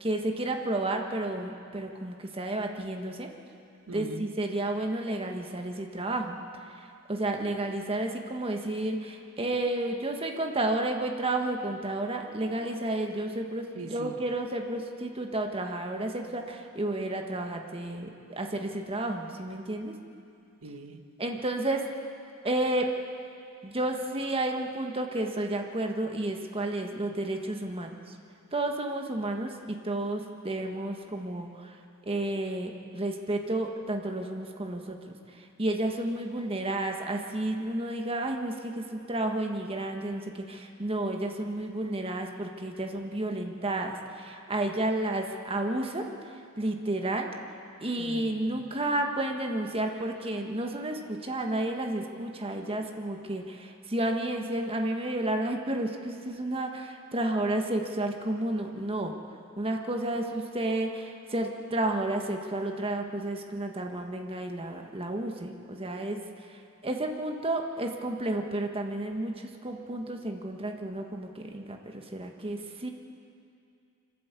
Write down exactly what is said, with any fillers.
que se quiera probar, pero, pero como que está debatiéndose de si Ujú. sería bueno legalizar ese trabajo. O sea, legalizar así como decir, eh, yo soy contadora y voy trabajo de contadora, legaliza el yo soy pros- Y yo sí. quiero ser prostituta o trabajadora sexual y voy a ir a trabajar de, hacer ese trabajo, ¿sí me entiendes? Sí. Entonces, eh, yo sí hay un punto que estoy de acuerdo y es cuál es los derechos humanos. Todos somos humanos y todos debemos como eh, respeto tanto los unos con los otros. Y ellas son muy vulneradas, así uno diga, ay, no es que es un trabajo denigrante, no sé qué. No, ellas son muy vulneradas porque ellas son violentadas. A ellas las abusan, literal, y Ujú. nunca pueden denunciar porque no son escuchadas, nadie las escucha. Ellas como que si van y dicen, a mí me violaron, ay, pero es que usted es una trabajadora sexual, ¿cómo no? No, una cosa es usted ser trabajadora sexual, otra cosa es que una talibán venga y la, la use. O sea, es, ese punto es complejo, pero también hay muchos co- puntos en contra que uno como que venga, pero ¿será que sí?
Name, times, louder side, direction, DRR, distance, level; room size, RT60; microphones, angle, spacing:
voice 1, 0.0-3.3 3.9-6.4 7.1-20.0 21.2-21.8 22.4-22.9 23.6-28.0 28.5-31.7 32.0-46.1 46.6-47.3 47.8-59.1 59.6-66.2 66.5-66.6 66.8-72.9, right 1 dB, 25° right, 3 dB, 1.5 m, -31 dB
voice 2, 3.9-4.3 13.7-14.2 20.6-21.0 48.0-48.6, right 3 dB, 70° right, 7 dB, 1.2 m, -41 dB
26.0 x 13.0 x 8.3 m, 2.5 s
head